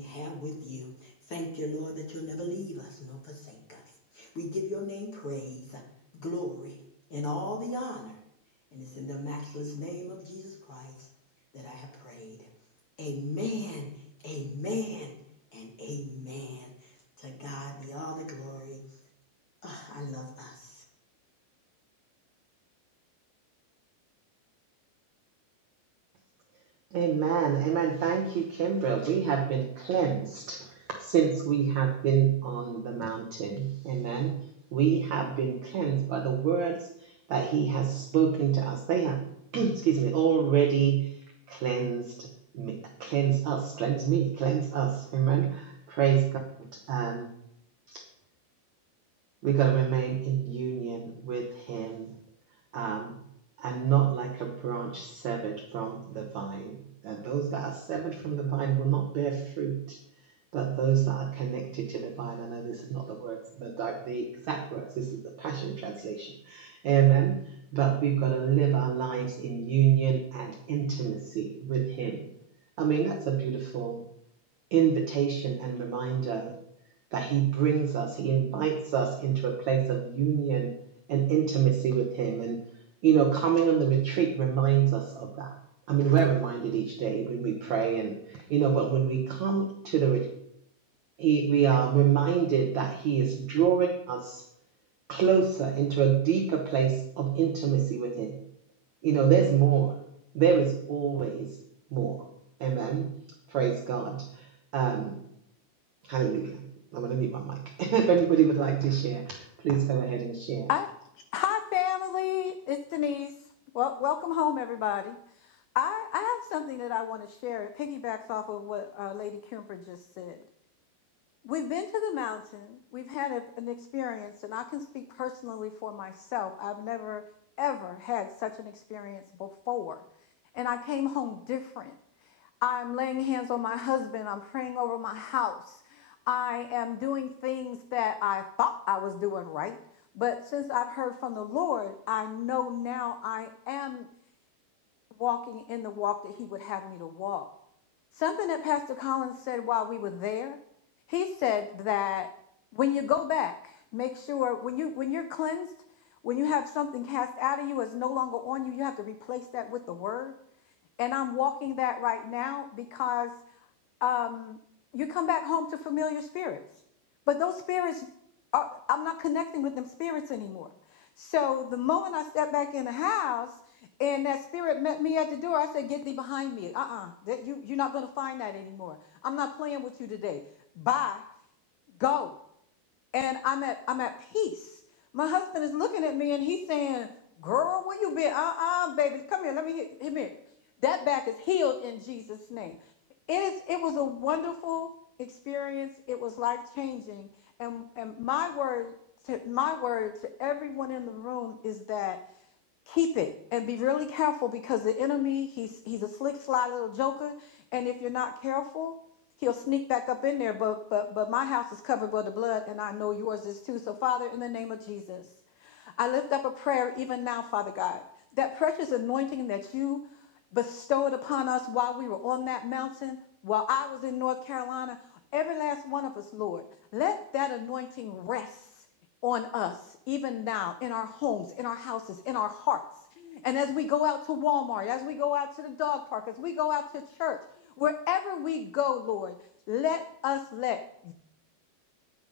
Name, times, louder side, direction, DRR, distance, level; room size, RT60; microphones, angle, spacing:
voice 1, 0.0-3.8 4.1-5.8 6.1-6.8 7.1-8.2 8.7-11.1 11.5-12.5 13.0-15.1 15.5-19.0 19.6-20.8, left 2 dB, 55° left, 0 dB, 1.5 m, -37 dB
voice 2, 26.9-34.3 34.7-39.2 39.5-41.1 41.5-42.3 42.5-46.4 46.9-47.3 47.9-48.0 49.4-52.1 52.7-53.1 53.6-56.8 57.0-60.0 60.5-67.3 67.7-72.3 72.8-74.0 74.7-76.5 77.1-80.7 81.1-82.6 83.0-85.5 85.9-90.3 91.2-94.4 95.1-98.4 99.0-100.0 100.3-101.6 101.9-102.2 102.6-103.0 103.5-105.2 106.0-106.6 106.9-110.7, right 8 dB, 90° right, 3 dB, 1.5 m, -27 dB
voice 3, 111.3-113.4 113.8-120.4 121.5-127.2 127.6-130.0 130.5-131.9 132.6-139.8 140.2-144.1 145.2-147.5 148.1-150.6 151.1-152.3 152.7-155.7 156.2-160.3 161.0-163.3 164.0-164.6 164.9-166.7 167.3-168.1 168.5-179.0 179.2-180.4 180.8-181.3 182.0-182.3 183.1-184.8 185.1-187.1 187.4-190.4 190.8-192.9 193.3-194.9 195.2-197.3 197.6-198.9 199.2-202.2 202.9-208.9 209.4-215.3 215.6-218.0 218.3-220.1 220.5-225.0 225.3-226.7 226.9-228.8 229.2-232.8 233.2-237.4 237.8-239.4 239.7-241.1, left 10 dB, 85° left, 10 dB, 2.1 m, -30 dB
10.0 x 9.0 x 5.2 m, 0.74 s
omnidirectional pair, 4.9 m